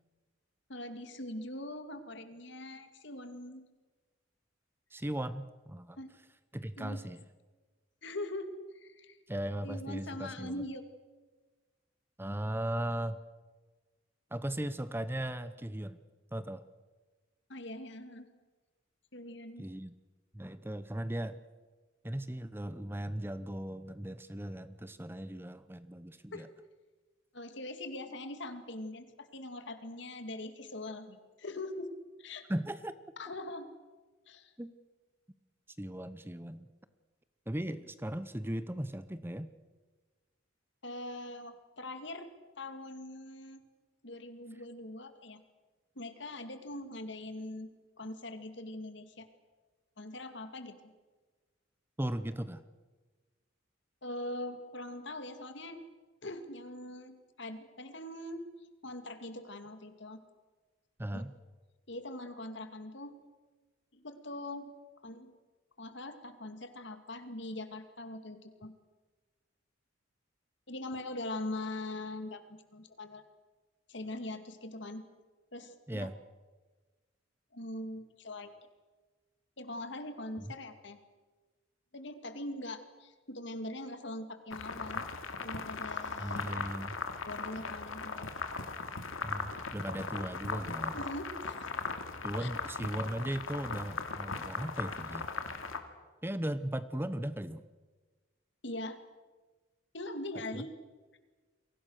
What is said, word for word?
Kalau di Suju favoritnya Siwon. Siwon. Oh, Ah, tipikal sih. Yes. Cewek mah pasti Siwon suka sama Siwon. Eunhyuk. Ah, aku sih sukanya Kyuhyun. Tahu tahu. Oh iya ya, Kyuhyun. Kyuhyun. Nah itu karena dia ini sih lu- lumayan jago ngedance juga kan. Terus suaranya juga lumayan bagus juga. Kalau cewek sih biasanya di samping dan pasti nomor satunya dari visual sih. Siwon, Siwon. Tapi sekarang Suju itu masih aktif nggak ya? Eh, terakhir tahun dua ribu dua puluh dua apa ya? Mereka ada tuh ngadain konser gitu di Indonesia. Konser apa-apa gitu. Tour gitu kah? Eh, kurang tahu ya soalnya yang ada kan kontrak gitu kan waktu itu. Aha. Jadi teman kontrakan tuh ikut tuh kon kalau nggak salah entah konser entah apa di Jakarta waktu itu tuh. Jadi kan mereka udah lama nggak muncul-muncul kan, bisa dibilang hiatus gitu kan. Terus Iya. hmm, muncul lagi. Ya kalau nggak salah sih konser ya apa ya. Itu deh, tapi nggak untuk membernya nggak selengkap yang awal. Udah pada Hmm, keluar dulu kan. udah pada tua juga gitu. Hmm. Siwon, Siwon aja itu udah, udah apa itu dia? Ya udah empat puluhan udah kali dong. Iya, ini lebih kali. empat puluhan.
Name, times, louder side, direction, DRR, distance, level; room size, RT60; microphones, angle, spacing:
voice 1, 0.7-3.6 6.0-6.1 6.8-7.0 8.0-8.5 8.7-9.2 9.6-10.8 17.5-18.3 19.1-19.7 26.3-26.5 27.3-31.9 32.2-32.4 33.2-33.7 34.3-34.5 40.8-42.3 42.6-43.6 44.0-45.4 46.0-47.7 48.0-49.3 50.0-50.9 54.0-55.9 56.2-58.4 58.8-60.2 61.1-61.2 61.9-63.1 63.9-64.7 65.0-65.3 65.8-68.7 70.7-72.4 72.7-73.2 73.9-75.0 75.5-76.1 77.5-78.5 79.6-81.0 81.9-85.1 85.4-86.5 87.3-88.3 90.9-91.7 92.4-92.5 98.6-99.0 99.9-100.7, left 1 dB, 60° left, 8 dB, 2.5 m, -42 dB
voice 2, 4.9-6.0 6.5-7.2 9.3-10.6 12.2-13.2 14.3-16.0 16.3-16.6 19.6-19.9 20.3-21.4 22.0-26.5 32.5-32.9 34.6-34.7 35.8-36.7 37.5-39.5 52.0-52.6 61.0-61.3 75.9-76.2 80.4-80.5 86.2-87.0 89.2-91.0 92.2-95.3 96.2-97.7 100.5-100.6, right 1 dB, 10° right, 13 dB, 0.8 m, -37 dB
sound 1, 84.5-95.8, left 4 dB, 90° left, 2.8 m, -38 dB
29.5 x 23.5 x 6.6 m, 1.3 s
head